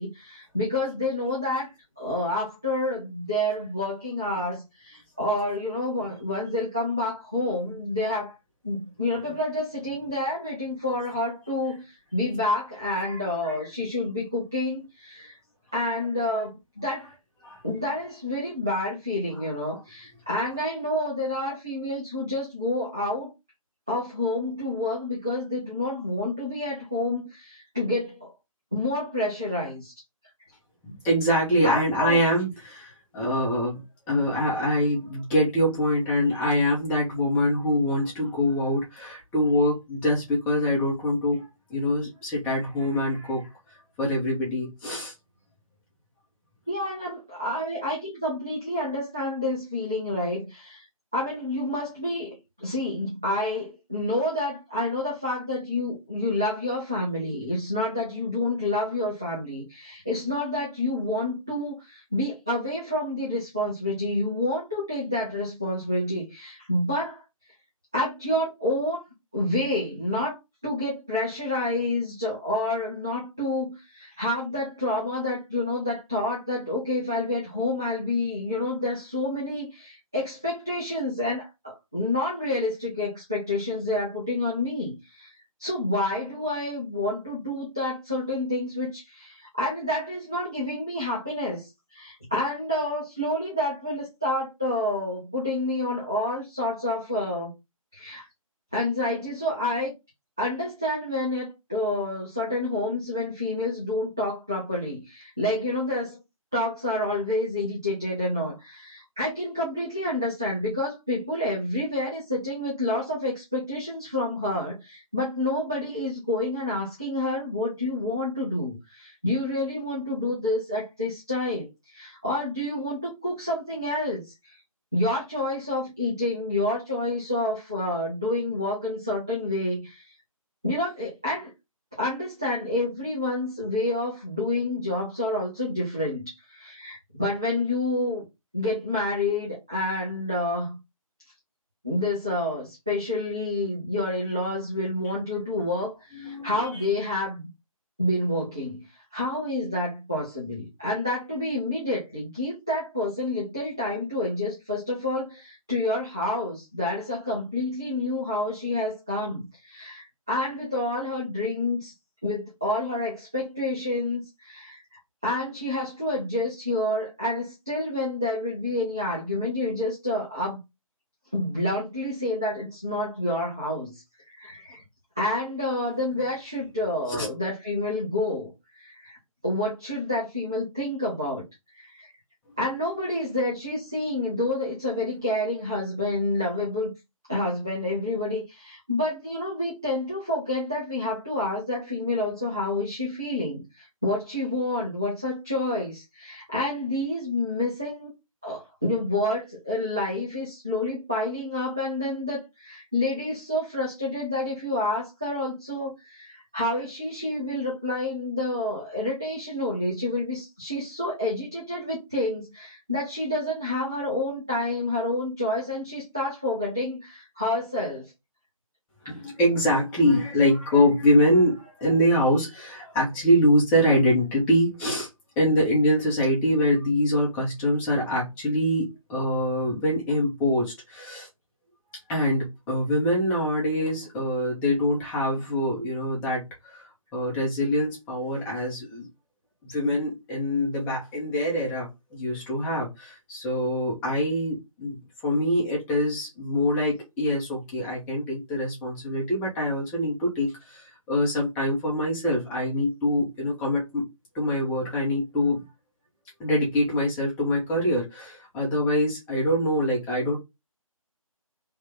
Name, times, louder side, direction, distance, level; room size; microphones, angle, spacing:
voice 1, 0.0-1.7 2.0-8.3 8.6-15.4 15.7-17.1 17.6-23.3 23.9-28.3 28.7-29.9 31.6-32.2 46.7-50.9 51.1-67.2 67.9-69.0 69.3-85.3 85.6-97.5 97.9-98.3 98.7-99.9 100.4-106.2 106.5-124.6 124.9-130.0 130.6-131.5 132.0-138.2 138.5-140.8 141.8-147.5 148.0-148.8 149.1-161.9 162.2-170.6 171.3-174.8 175.2-179.2 179.4-181.4 181.7-182.1 182.6-186.9 187.3-198.1 198.4-218.1 219.0-219.2, left 1 dB, 5° right, 0.3 m, -28 dB
voice 2, 30.8-43.5 44.0-45.1 146.2-146.7 177.1-177.3 219.0-225.1 225.4-231.3 232.1-236.4 236.7-236.9 237.1-239.1 239.6-245.0 245.2-254.1 254.3-255.6 256.4-260.4, equal, 10° left, 1.3 m, -24 dB
3.4 x 3.1 x 3.8 m
figure-of-eight pair, 150°, 18 cm